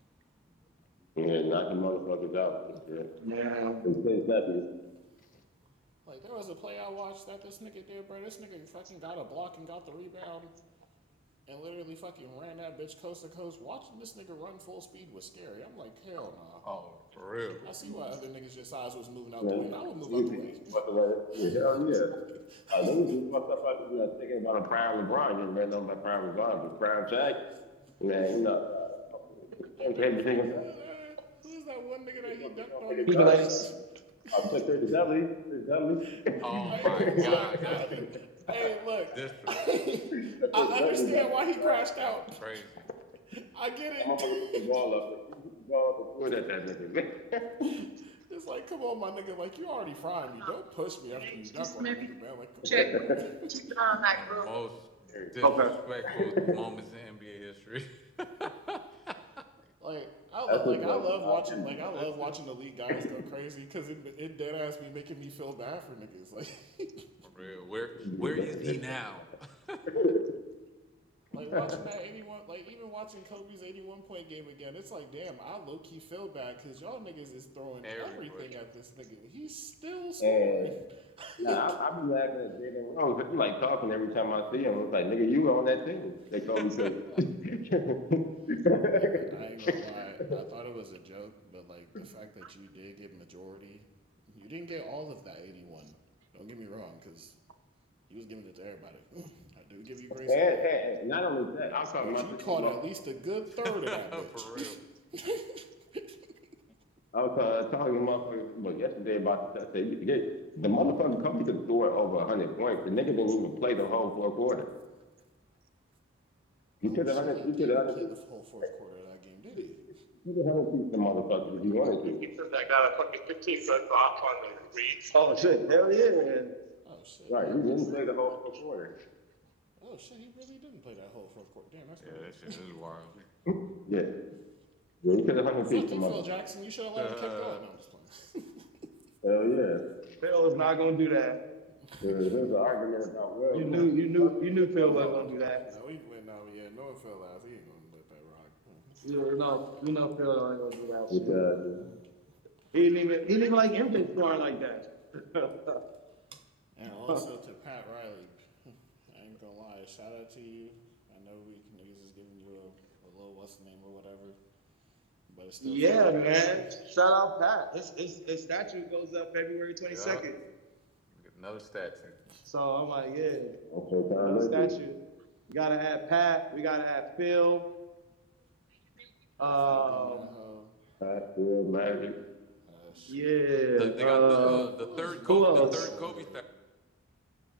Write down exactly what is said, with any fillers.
Yeah, knock the motherfuckers out. Yeah. Yeah. In ten seconds. Like, there was a play I watched that this nigga did, bro. This nigga fucking got a block and got the rebound and literally fucking ran that bitch coast to coast. Watching this nigga run full speed was scary. I'm like, hell nah. Oh, for real? I see why other niggas your size was moving out yeah. the way. And I would move out the way. Yeah, hell yeah. I know you fucked up out there thinking about a prime LeBron. You ran on by prime LeBron, but prime Jack, man, you know. Who's that one nigga that he dunked on? He's nice. I'm like, there's Dudley. There's Dudley. Oh my God. Hey, look. I understand why he crashed out. Crazy. I get it. I'm gonna put the ball up. Ball up at that nigga. It's like, come on, my nigga. Like, you already frying me. Don't push me after you dunk on me, man. Like, check. Most disrespectful moments in N B A history. Like I love, like I love watching, like I love watching the league guys go crazy because it, it dead ass be making me feel bad for niggas. Like, for real, where where is he now? Like watching that eighty-one, like even watching Kobe's eighty-one point game again, it's like, damn, I low key feel bad because y'all niggas is throwing Everybody. everything at this nigga. He's still scoring. Nah, I, I be laughing at Jalen Rose. It's like talking every time I see him. It's like, nigga, you on that team. They call me so. I ain't gonna lie. I thought it was a joke, but like the fact that you did get majority, you didn't get all of that eighty-one. Don't get me wrong, because he was giving it to everybody. I do give you grace. And, and, and not only that, I saw you caught at least a good third of that bitch. For real. I was uh, talking to motherfuckers well, yesterday about the they, they, the motherfucker Kobe could score over one hundred points. The nigga didn't even play the whole fourth quarter. He could have he could have played the whole fourth quarter of that game, did he? He could have beat the motherfucker if he wanted to. He said that got a fucking fifteen foot off on the read. Oh shit, hell yeah, man. Oh shit. Right, he didn't play the whole fourth quarter. Oh shit, he really didn't play that whole fourth quarter. Damn, that's yeah, that shit is wild. Yeah. Yeah, you could have hung Phil, Phil Jackson, you should have let him uh, kick going. No, I'm just playing. Hell yeah. Phil is not gonna do that. Yeah, there's an argument about well. You knew, you knew, you knew Phil wasn't gonna do that. No, we went no, yeah, no Phil last. He ain't gonna let that rock. You know, you know Phil ain't gonna do that. Shit. He didn't even, he didn't even like M J scoring like that. And also to Pat Riley, I ain't gonna lie. Shout out to you. I know we niggas is giving you a, a little what's the name or whatever. But it's still yeah, man. Shout out Pat. His, his, his statue goes up February twenty-second. Yeah. Another statue. So I'm like, yeah, another statue. We gotta have Pat. We gotta have Phil. Um, Pat, Phil, Magic. Uh, yeah. They got uh, the, uh, the third Kobe, the third Kobe statue.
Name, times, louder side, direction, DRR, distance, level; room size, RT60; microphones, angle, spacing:
voice 1, 1.2-3.1 3.8-4.7 19.4-19.7 20.1-22.1 22.7-27.3 28.0-29.0 29.3-29.5 29.8-30.6 32.4-33.6 34.3-36.0 36.2-37.4 37.6-37.7 38.6-38.7 40.1-41.2 41.6-41.8 44.0-47.0 47.3-47.7 52.8-53.2 55.1-55.3 56.0-56.6 60.5-61.6 62.9-63.1 68.0-68.7 69.9-70.4 71.5-71.8 80.2-80.7 81.4-86.9 87.2-88.2 88.5-89.3 89.6-90.0 90.3-90.4 91.9-92.0 100.3-102.2 102.6-102.7 107.1-110.2 110.6-114.7 116.8-118.1 118.6-118.7 119.5-119.7 120.2-122.2 127.3-128.9 133.5-133.6 133.9-134.1 135.0-136.1 139.2-139.8 142.0-143.8 144.2-144.3 144.7-145.1 151.1-151.9 173.7-174.7 181.0-182.1, left 2 dB, 40° left, 8 dB, 1.0 m, -29 dB
voice 2, 3.2-3.8 17.8-18.0 19.7-19.8 33.1-33.6 47.8-47.9 50.4-50.5 51.1-52.1 52.6-52.9 53.5-54.6 55.4-55.7 122.4-123.1 123.5-126.5 127.6-127.7 140.2-141.4 143.5-145.6 149.0-151.4 152.7-154.8 155.1-155.8 157.1-157.2 165.6-170.3 172.5-173.5 174.2-174.9 175.5-177.6 179.4-180.3 183.1-184.7 185.3-185.9, right 3 dB, 90° right, 10 dB, 0.9 m, -27 dB
voice 3, 6.1-10.5 11.5-16.6 17.6-20.8 21.3-21.6 22.5-23.1 28.2-28.4 29.8-33.7 34.2-34.7 36.0-36.2 36.7-39.1 39.5-42.4 43.3-44.8 47.6-53.8 57.4-57.5 59.8-67.3 71.3-80.7 81.2-81.6 84.5-84.6 89.0-93.8 94.3-96.0 96.3-97.3 98.1-100.4 101.6-104.8 105.1-106.2 116.9-120.0 126.9-127.9 129.8-132.6 135.7-138.9 141.8-142.5 144.8-145.3 145.6-149.0 150.7-151.0 151.7-152.0 156.3-156.4 156.8-158.7 159.1-160.8 161.1-162.7 163.0-164.3 165.3-166.6 172.3-172.4 179.4-180.7 182.7-183.4 184.2-186.4, right 2 dB, 25° right, 8 dB, 0.9 m, -41 dB
voice 4, 16.6-17.7 29.2-29.6 36.4-37.8 39.2-39.3 42.0-42.9 54.1-55.5 55.9-59.1 61.9-62.3 67.3-69.8 77.8-78.5 86.4-87.2 93.1-93.2 103.9-104.8 132.0-133.3 137.0-137.6 169.8-170.2 171.2-172.2 183.8-184.7 185.0-185.4 185.7-186.4, equal, ahead, 8 dB, 0.5 m, -41 dB
16.0 x 6.3 x 7.4 m, 1.2 s
head